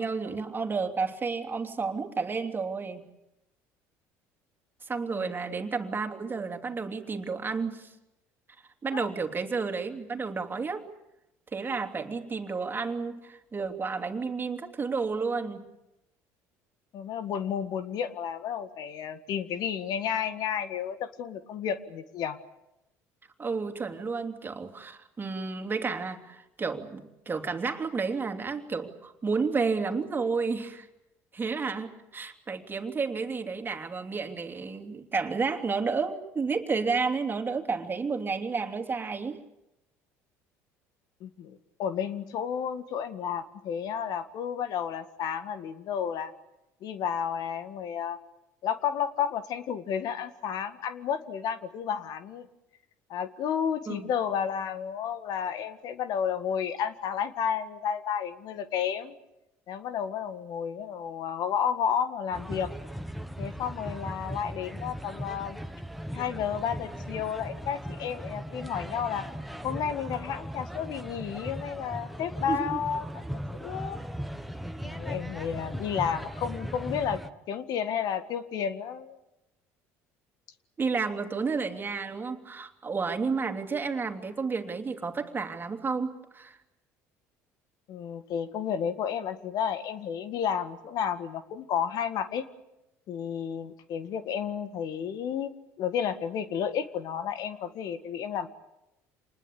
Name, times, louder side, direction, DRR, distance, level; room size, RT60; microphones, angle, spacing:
voice 1, 0.0-3.0 4.8-7.9 8.8-10.9 11.5-15.6 23.4-30.9 31.3-39.4 53.9-54.1 72.5-72.8 80.8-86.6, right 4 dB, 30° right, 6 dB, 3.1 m, -31 dB
voice 2, 16.9-22.4 41.2-46.3 46.8-48.2 48.6-52.5 53.1-59.2 59.7-62.7 63.4-65.6 66.1-69.2 69.6-73.1 73.6-74.0 74.8-77.2 77.5-79.2 87.9-92.4 93.1-95.5 95.8-98.5, left 8 dB, 60° left, 11 dB, 1.8 m, -32 dB
sound 1, 62.3-77.3, equal, ahead, 1.5 m, -38 dB
27.0 x 20.5 x 8.7 m, 0.90 s
hypercardioid pair, 75°, 7 cm